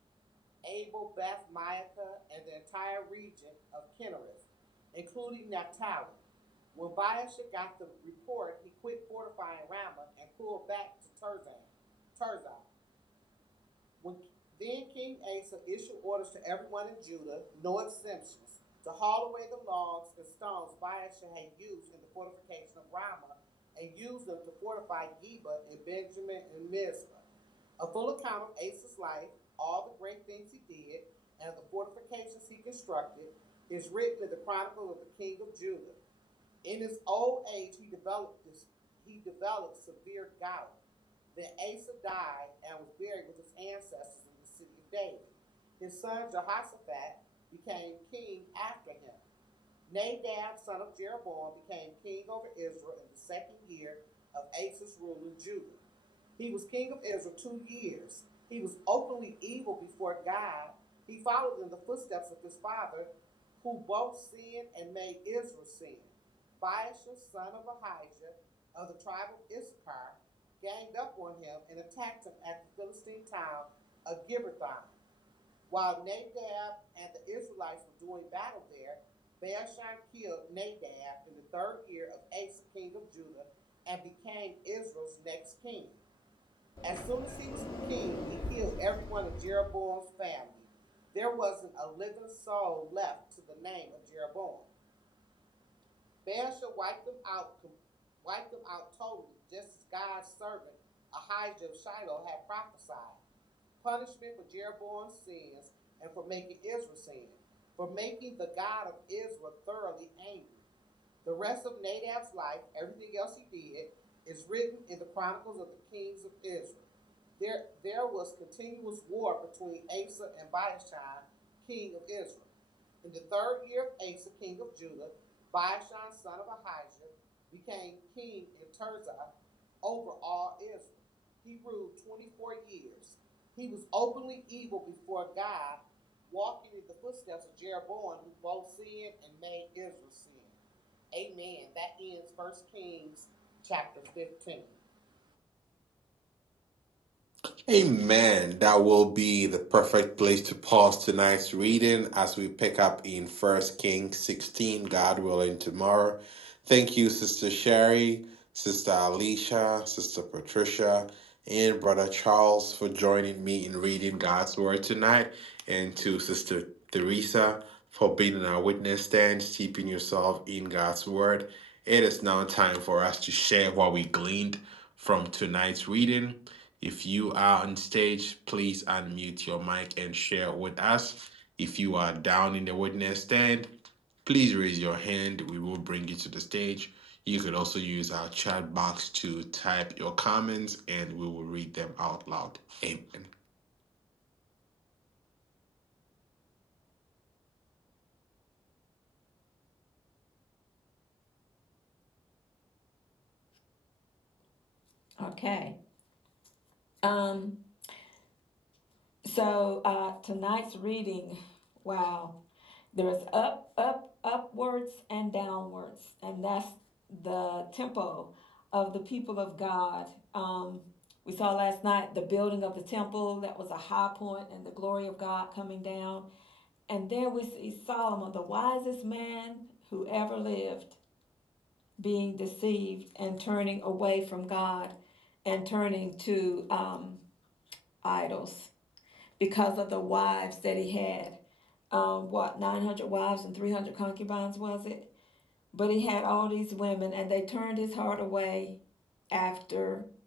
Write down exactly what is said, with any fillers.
Abel, Beth, Maacah, and the entire region of Kinnereth, including Naphtali. When Baasha got the report, he quit fortifying Ramah and pulled back to Tirzah. Tirzah. When, then King Asa issued orders to everyone in Judah, no exemptions, to haul away the logs and stones Baasha had used in the fortification of Ramah and use them to fortify Geba and Benjamin and Mizpah. A full account of Asa's life, all the great things he did, and the fortifications he constructed, is written in the Chronicles of the King of Judah. In his old age, he developed this. He developed severe gout. Then Asa died and was buried with his ancestors in the city of David. His son Jehoshaphat became king after him. Nadab, son of Jeroboam, became king over Israel in the second year of Asa's rule in Judah. He was king of Israel two years. He was openly evil before God. He followed in the footsteps of his father, who both sinned and made Israel sin. Baasha, son of Ahijah, of the tribe of Issachar, ganged up on him and attacked him at the Philistine town of Gibbethon. While Nadab and the Israelites were doing battle there, Baasha killed Nadab in the third year of Asa, king of Judah, and became Israel's next king. As soon as he was king, he killed everyone in Jeroboam's family. There wasn't a living soul left to the name of Jeroboam. Baasha wiped them out, wiped them out totally, just as God's servant Ahijah of Shiloh had prophesied. Punishment for Jeroboam's sins and for making Israel sin, for making the God of Israel thoroughly angry. The rest of Nadab's life, everything else he did, is written in the Chronicles of the Kings of Israel. There, there was continuous war between Asa and Baasha, king of Israel. In the third year of Asa, king of Judah, Baasha, son of Ahijah, became king in Tirzah over all Israel. He ruled twenty-four years. He was openly evil before God, walking in the footsteps of Jeroboam, who both sinned and made Israel sin. Amen. That ends First Kings chapter fifteen. Amen. That will be the perfect place to pause tonight's reading as we pick up in First Kings sixteen, God willing, tomorrow. Thank you, Sister Sherry, Sister Alicia, Sister Patricia, and Brother Charles for joining me in reading God's Word tonight, and to Sister Teresa for being in our witness stand, steeping yourself in God's Word. It is now time for us to share what we gleaned from tonight's reading. If you are on stage, please unmute your mic and share with us. If you are down in the witness stand, please raise your hand. We will bring you to the stage. You could also use our chat box to type your comments and we will read them out loud. Amen. Okay. Um, so uh, tonight's reading, wow, there's up, up, upwards and downwards, and that's the tempo of the people of God. Um, we saw last night the building of the temple. That was a high point, and the glory of God coming down. And there we see Solomon, the wisest man who ever lived, being deceived and turning away from God and turning to um, idols because of the wives that he had. Um, what, nine hundred wives and three hundred concubines, was it? But he had all these women, and they turned his heart away after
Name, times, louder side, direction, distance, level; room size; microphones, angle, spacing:
voice 1, 0.6-4.3 4.9-6.1 6.7-8.5 8.8-10.9 11.2-11.6 12.2-12.6 14.0-14.1 14.6-18.5 18.8-23.3 23.7-27.2 27.8-29.3 29.6-30.4 30.7-31.0 31.4-33.3 33.7-35.9 36.6-38.3 38.5-38.6 39.1-39.7 40.1-40.7 41.4-41.8 42.0-45.2 45.8-47.1 47.7-49.2 49.9-54.0 54.3-55.8 56.4-60.7 61.1-63.1 63.6-66.0 66.6-68.3 68.7-70.1 70.6-73.6 74.0-75.0 75.7-79.0 79.4-82.5 82.7-83.4 83.9-85.9 86.8-90.8 91.1-93.2 93.5-94.6 96.3-97.5 98.2-99.6 99.9-100.7 101.1-103.1 103.8-105.6 106.0-107.3 107.8-110.6 111.3-113.9 114.3-116.9 117.4-121.2 121.7-122.5 123.0-125.1 125.5-127.1 127.7-129.3 129.8-130.8 131.4-133.1 133.6-135.8 136.3-140.5 141.1-143.3 143.5-144.8, right 2 dB, 50° right, 0.7 m, -40 dB
Sliding door, 86.8-89.8, left 1 dB, 50° left, 1.2 m, -41 dB
voice 2, 147.7-158.2 158.6-166.6 166.9-183.7 184.3-193.3, right 5 dB, 75° right, 0.4 m, -28 dB
voice 3, 205.2-205.7 207.0-207.5 207.9-208.1 209.2-211.6 211.8-212.3 212.6-213.5 213.8-213.9 214.2-216.7 217.1-220.1 220.3-220.8 221.3-226.6 226.9-229.6 229.9-230.8 232.0-234.9 235.4-237.2 238.0-238.7 239.1-241.3 241.9-245.0 245.7-248.8 249.3-250.0, left 3 dB, 65° left, 0.7 m, -33 dB
3.8 x 2.3 x 3.8 m
wide cardioid pair, 85°, 10 cm